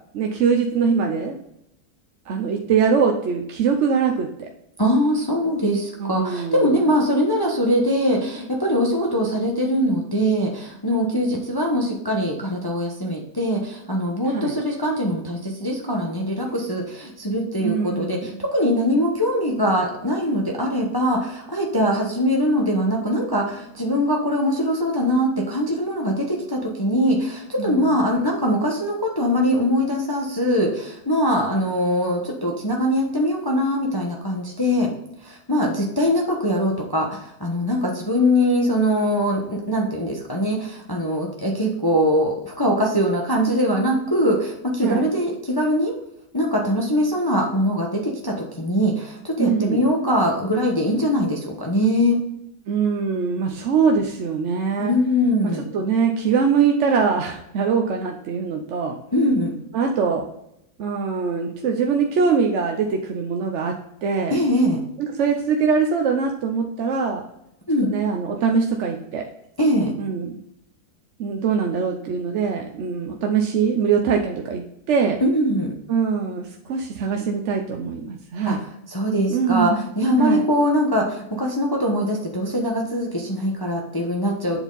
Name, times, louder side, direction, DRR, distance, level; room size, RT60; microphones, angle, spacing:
voice 1, 0.0-1.4 2.3-4.5 6.0-6.7 14.3-14.5 17.6-18.4 27.6-27.9 44.8-45.1 49.4-49.8 52.7-54.9 55.4-59.0 59.7-60.2 60.8-64.4 65.0-67.2 67.8-69.2 70.0-70.4 71.2-74.6 74.9-75.2 75.9-78.6 79.3-79.9 80.2-80.4, right 6 dB, 60° right, 2 dB, 0.9 m, -22 dB
voice 2, 4.8-34.9 35.2-45.9 46.3-52.2 54.8-55.6 59.1-59.5 64.3-64.8 67.7-67.9 69.6-69.9 75.2-75.7 78.4-78.6 78.9-84.6, equal, 15° left, 0 dB, 0.9 m, -22 dB
7.9 x 4.4 x 3.9 m, 0.81 s
omnidirectional pair, 1.7 m